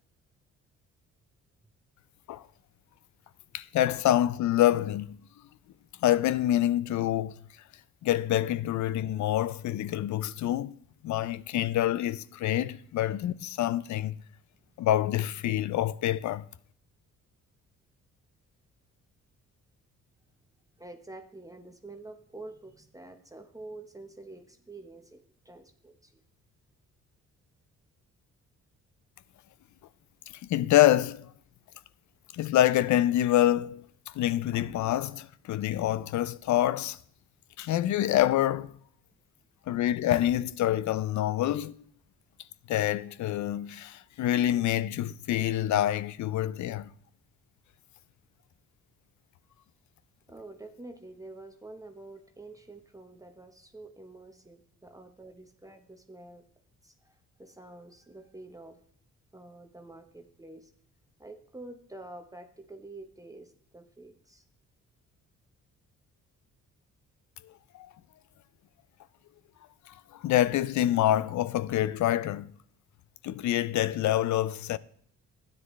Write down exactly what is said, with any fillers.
That sounds lovely. I've been meaning to get back into reading more physical books too. My Kindle is great, but there's something about the feel of paper. Exactly, and the smell of old books, that's a whole sensory experience. It transports you. It does. It's like a tangible link to the past, to the author's thoughts. Have you ever read any historical novels that uh, really made you feel like you were there? Oh, definitely. There was one about ancient Rome that was so immersive. The author described the smells, the sounds, the feel of uh, the marketplace. I could uh, practically taste the fruits. That is the mark of a great writer, to create that level of sense.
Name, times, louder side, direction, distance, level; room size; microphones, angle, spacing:
voice 1, 3.5-5.2 6.0-7.4 8.0-10.7 11.0-14.2 14.8-16.5 30.5-31.3 32.3-37.0 37.6-38.7 39.7-41.7 42.7-46.9 67.4-67.9 70.1-72.5 73.2-74.8, left 13 dB, 70° left, 0.6 m, -26 dB
voice 2, 20.8-26.2 50.3-56.4 56.8-58.8 59.3-60.7 61.2-64.4, right 2 dB, 10° right, 1.0 m, -47 dB
12.5 x 9.9 x 3.2 m
cardioid pair, 90°, 30 cm